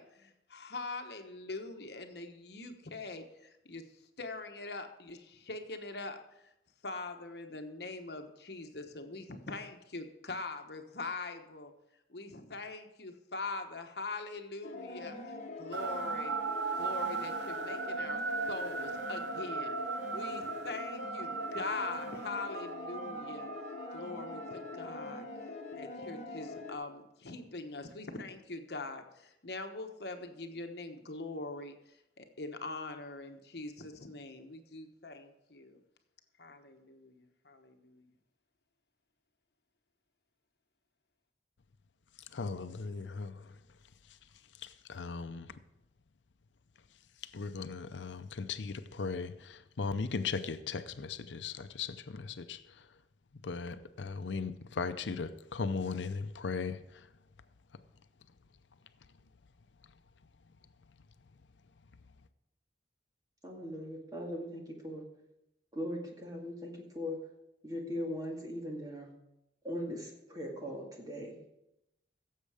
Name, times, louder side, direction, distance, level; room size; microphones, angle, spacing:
voice 1, 0.0-3.8 4.2-6.5 6.8-11.7 12.1-16.4 16.8-19.8 20.1-23.5 23.9-25.3 25.7-35.8 36.4-38.1, left 3 dB, 60° left, 1.1 m, -43 dB
sound 1, 14.6-26.7, left 2 dB, 40° left, 1.5 m, -44 dB
sound 2, 15.7-25.2, right 4 dB, 70° right, 0.7 m, -38 dB
voice 2, 42.3-43.6 44.6-45.6 47.2-52.9 53.4-57.1, left 4 dB, 85° left, 0.6 m, -38 dB
voice 3, 63.4-65.0 65.7-67.2 67.6-69.1 69.6-71.4, equal, 20° right, 2.2 m, -39 dB
15.5 x 7.5 x 5.0 m
head